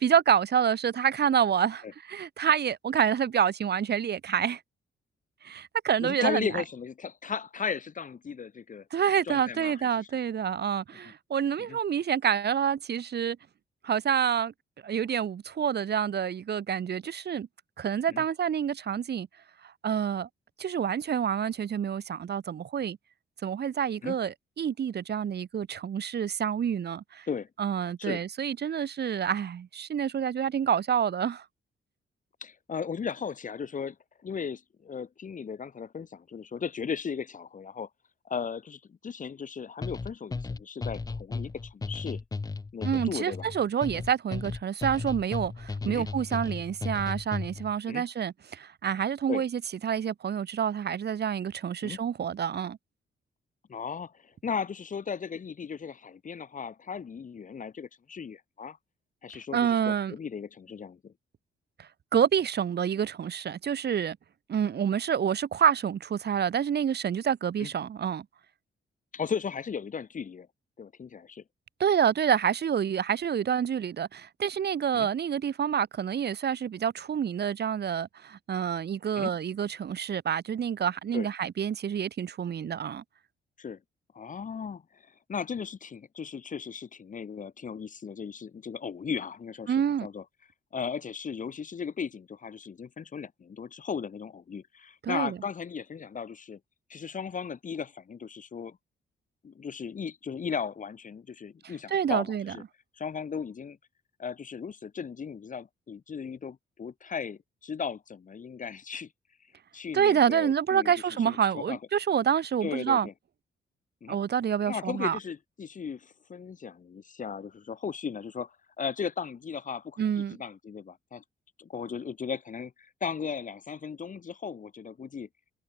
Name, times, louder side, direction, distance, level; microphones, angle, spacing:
voice 1, 0.0-4.6 5.4-6.5 8.9-13.4 13.8-14.5 14.8-17.5 17.8-19.3 19.8-20.3 20.6-23.0 23.4-27.3 27.6-31.4 42.8-52.8 59.5-60.1 62.1-64.2 64.5-68.2 71.8-83.0 89.7-90.1 95.0-95.4 101.9-102.5 109.9-113.1 114.1-115.2 120.0-120.4, right 8 dB, 55° right, 2.2 m, -27 dB
voice 2, 6.0-8.9 9.3-10.1 10.9-11.1 11.7-11.8 18.1-18.2 24.0-24.2 27.3-27.5 28.0-28.2 32.4-34.0 34.2-37.9 38.3-42.2 42.7-43.5 45.8-46.1 47.9-48.0 49.3-49.4 51.8-52.0 53.7-58.8 59.2-61.1 67.6-67.7 69.1-70.5 70.8-71.4 74.9-75.1 79.2-79.3 81.1-81.3 83.6-83.8 84.2-90.2 90.7-96.6 96.9-98.8 99.4-102.6 103.0-103.8 104.2-109.1 109.7-110.9 111.2-111.8 112.6-113.1 114.0-114.2 114.7-121.2 121.6-125.3, left 6 dB, 40° left, 1.7 m, -36 dB
sound 1, 39.8-47.7, left 3 dB, 20° left, 0.7 m, -35 dB
wide cardioid pair, 140°, 21 cm